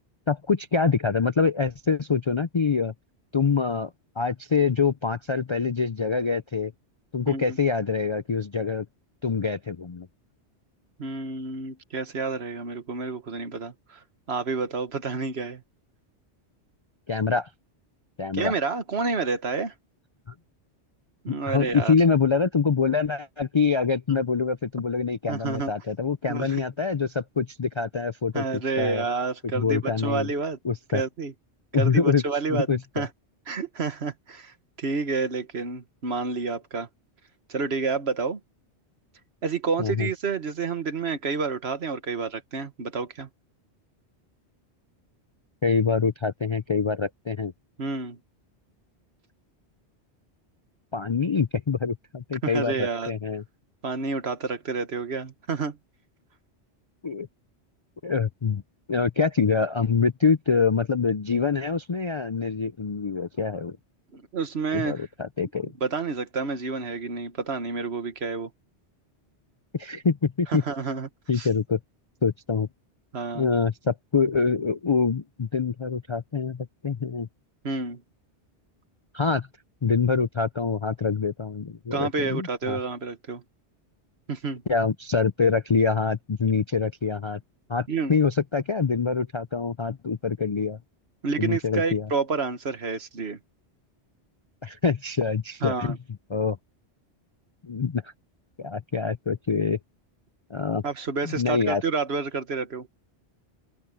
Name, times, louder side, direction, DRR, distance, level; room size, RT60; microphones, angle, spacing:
voice 1, 0.3-2.9 3.3-3.9 4.2-6.7 7.1-8.9 9.2-10.1 17.1-17.5 18.2-18.5 21.3-28.4 28.8-29.0 29.4-30.3 30.6-31.0 31.7-32.2 32.5-33.0 39.8-40.1 45.6-47.5 50.9-53.4 57.0-57.3 58.0-58.6 58.9-63.8 64.7-65.7 69.7-70.6 71.3-71.8 72.2-72.7 73.3-77.3 79.1-79.5 79.8-82.8 84.7-87.4 87.7-90.8 91.4-92.1 94.6-96.0 96.3-96.6 97.6-98.1 98.6-99.8 100.5-100.8 101.2-101.8, left 5 dB, 40° left, 0.4 m, -25 dB
voice 2, 7.3-7.6 11.0-15.6 18.3-19.7 21.2-21.9 24.1-24.2 25.3-25.7 26.3-26.6 28.3-30.6 30.9-31.3 31.7-32.7 32.9-33.1 33.5-36.9 37.5-38.4 39.4-43.3 47.8-48.2 52.4-53.1 53.8-55.8 64.1-65.0 65.8-68.5 70.5-71.1 71.3-71.5 73.1-73.5 77.6-78.0 81.9-83.4 84.3-84.6 87.9-88.1 91.2-93.4 95.6-96.0 100.8-102.9, right 4 dB, 65° right, 1.6 m, -29 dB
open air
omnidirectional pair, 1.1 m